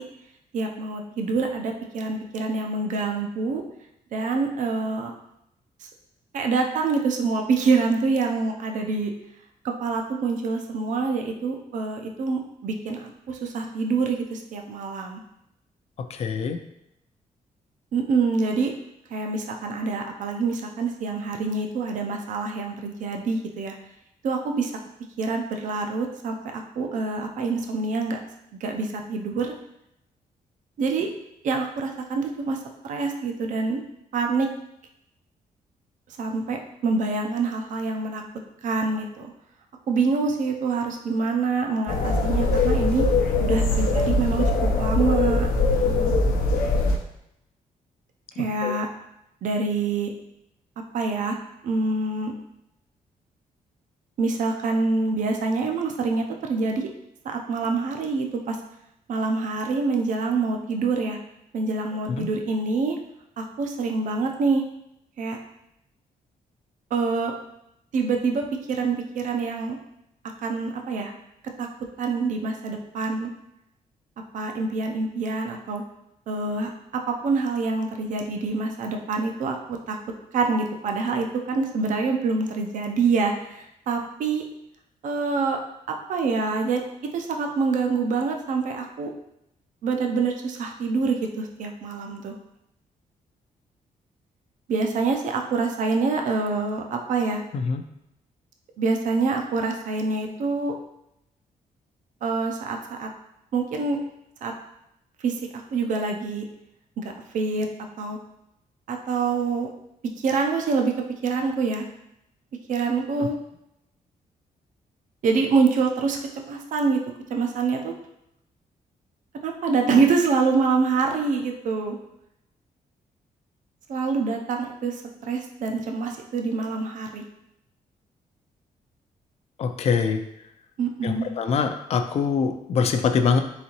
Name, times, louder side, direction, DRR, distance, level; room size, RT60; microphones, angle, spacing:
voice 1, 0.5-3.6 4.1-5.1 5.8-5.9 6.3-9.1 9.8-15.2 17.9-18.7 19.1-23.7 24.2-24.7 25.2-28.2 28.6-29.5 30.8-31.1 31.4-32.6 32.8-33.8 34.1-34.5 36.2-36.6 36.8-38.2 38.6-39.3 39.9-43.0 43.4-44.5 44.8-45.5 45.8-46.1 48.4-48.9 49.4-50.1 50.9-51.4 51.6-52.3 54.2-56.9 57.2-58.6 59.1-61.2 61.5-63.0 63.4-64.6 65.2-65.4 66.9-67.3 67.9-69.8 70.4-71.1 71.6-71.7 72.0-73.3 74.3-75.8 76.3-76.7 77.2-80.0 80.3-84.4 85.0-85.6 86.1-86.8 87.1-89.1 89.8-92.3 94.7-97.4 98.8-100.7 102.2-103.1 103.5-104.0 104.4-104.5 105.2-105.3 105.7-106.4 107.0-107.7 108.0-108.2 108.9-109.7 110.2-110.9 111.2-111.8 112.7-113.3 115.2-117.0 117.3-117.9 119.4-122.0 123.9-125.0 125.3-127.2 130.8-131.3, right 4 dB, 65° right, 3 dB, 0.5 m, -26 dB
voice 2, 16.1-16.6 48.6-48.8 62.2-62.3 97.6-97.8 113.2-113.3 129.6-130.2 131.0-133.4, left 5 dB, 45° left, 7 dB, 0.4 m, -24 dB
sound 1, 41.9-47.0, left 2 dB, 90° left, 0.6 m, -21 dB
4.0 x 3.8 x 2.9 m, 0.82 s
wide cardioid pair, 160°, 14 cm